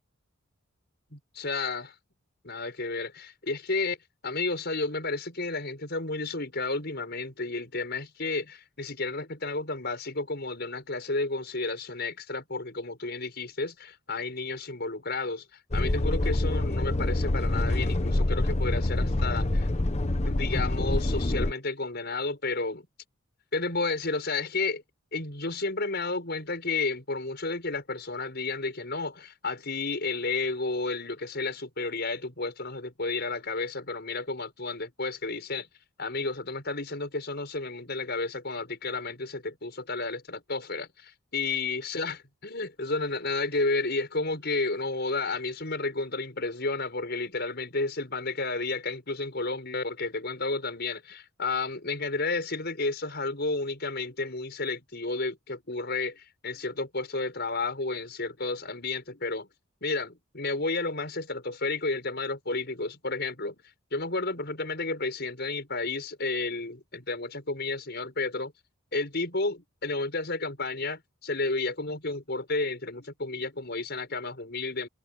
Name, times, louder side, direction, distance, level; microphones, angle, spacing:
voice 1, 1.1-1.9 2.4-4.0 4.2-15.4 15.7-19.7 20.3-22.9 23.5-24.8 25.1-35.7 36.0-59.5 59.8-63.6 63.9-68.5 68.9-74.9, left 3 dB, 50° left, 6.0 m, -32 dB
sound 1, 15.7-21.5, left 1 dB, 30° left, 0.9 m, -26 dB
head